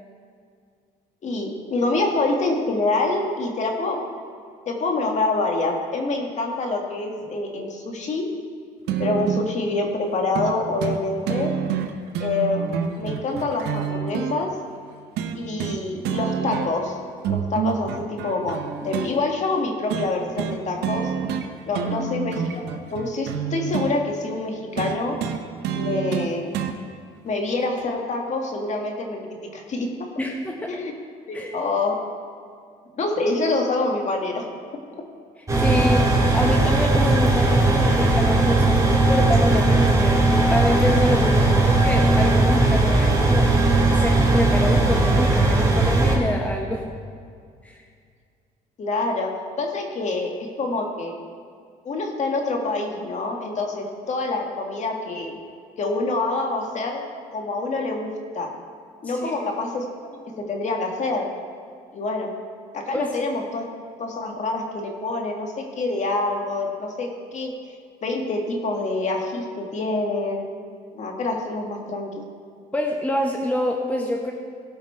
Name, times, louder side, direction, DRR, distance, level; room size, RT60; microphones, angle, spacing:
voice 1, 1.2-4.0 4.7-8.3 9.0-11.5 12.2-14.6 15.3-17.0 17.2-21.1 21.6-22.6 22.9-25.2 25.7-26.5 27.2-29.9 30.7-30.9 31.3-32.0 33.0-34.4 48.8-49.3 49.6-50.3 50.6-51.1 51.9-55.3 55.8-57.0 57.3-58.1 58.3-58.5 59.0-59.8 60.1-60.2 60.5-61.3 61.9-62.3 62.7-63.6 64.0-67.5 68.0-70.4 70.9-72.1, left 3 dB, 45° left, 2 dB, 1.8 m, -26 dB
sound 1, 8.9-9.5 10.4-10.5 10.8-11.0 11.3-14.4 15.2-15.8 16.0-16.9 17.2-19.1 19.9-20.1 20.4-20.6 20.8-21.5 21.7-23.9 24.8-26.8 27.8-27.9, right 8 dB, 85° right, 0.8 m, -27 dB
voice 2, 30.2-30.7 31.3-31.5 35.6-36.1 36.3-43.5 43.9-46.8 47.6-47.8 59.0-59.3 62.9-63.1 72.7-74.3, left 1 dB, 10° left, 1 dB, 0.9 m, -26 dB
sound 2, 35.5-46.2, right 2 dB, 20° right, 2.0 m, -18 dB
17.5 x 5.8 x 4.4 m, 2.2 s
cardioid pair, 110°, 17 cm